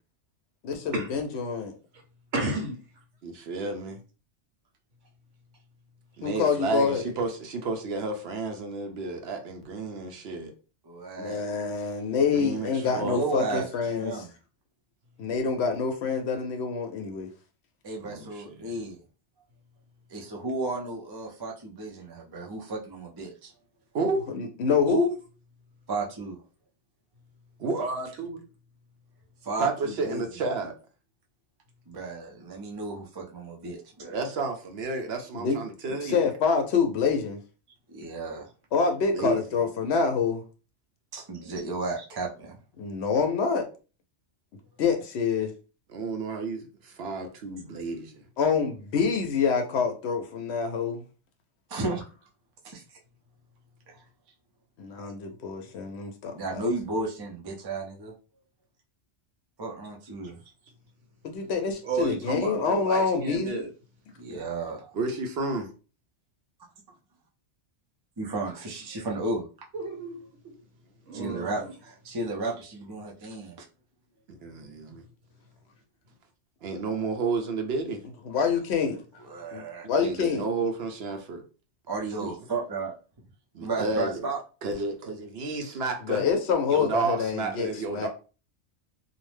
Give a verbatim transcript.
They should have been joined. You feel me? Who called you for it? She supposed she supposed to get her friends in there bit acting green and shit. Man, Nate ain't, ain't got no fucking friends. Yeah. Nate don't got no friends that a nigga want anyway. Hey, bro, so hey, hey, so who on no uh Fatu blazing that, bro? Who fucking on a bitch? Who? No who? Fatu. What? Fatu. Fatu. Type shit in the chat. Bruh, let me know who fucking on my bitch, bruh. That sounds familiar. That's what I'm they, trying to tell you. Said Fatu blazing. Yeah. Oh, I been caught a throw from that hoe. Yo, at Captain. No, I'm not. That says. I don't know how you five two blazing. On Beezy, I caught throat from that hoe. Nah, I'm just bullshitting. Let me stop. Yeah, I know you bullshitting, bitch ass nigga. Fuck wrong with you? What you think this oh, to the game? I don't know, Beezy. Yeah. Where's she from? She from she, she from the O. She mm. the rapper. She the rapper. She be doing her thing. Yeah, yeah. Ain't no more hoes in the bitty. Why you can't? Why you can't? No hoes from Sanford. All these hoes. Fuck that. You might uh, stop. Cause it, cause if he ain't smack good, it's some hoes out there that ain't getting smacked.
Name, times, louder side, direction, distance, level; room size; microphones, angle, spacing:
voice 1, 0.6-1.7 6.2-7.0 11.2-14.2 15.2-17.3 24.3-25.1 35.3-35.6 35.9-37.4 38.7-40.4 42.8-43.6 44.8-45.5 48.4-51.0 54.8-56.7 61.2-63.6 78.3-79.0 79.5-80.4 86.0-88.1, left 5 dB, 70° left, 0.8 m, -26 dB
voice 2, 2.3-2.8 24.9-25.1 27.8-28.4 61.8-63.7 69.7-70.6 71.1-71.7, right 3 dB, 80° right, 1.1 m, -31 dB
voice 3, 3.2-4.0 6.2-10.5 12.3-13.2 18.0-18.7 23.9-24.3 27.6-27.9 29.6-30.7 34.1-36.3 39.1-39.4 45.9-48.2 64.9-65.7 71.2-71.5 74.3-75.0 76.6-78.0 80.0-81.4 83.5-84.3 84.6-86.2 86.7-88.1, right 3 dB, 65° right, 0.7 m, -31 dB
voice 4, 10.8-11.4 13.0-13.7 14.0-14.3 17.8-19.0 20.1-23.5 25.9-26.4 29.4-30.2 31.9-34.2 37.9-38.5 41.1-42.6 51.7-52.0 52.6-52.8 56.3-58.1 59.6-60.4 64.2-65.0 68.2-69.5 71.1-73.6 79.2-79.9 81.9-82.9 83.6-84.4, right 2 dB, 40° right, 0.3 m, -33 dB
2.6 x 2.1 x 3.1 m
omnidirectional pair, 1.2 m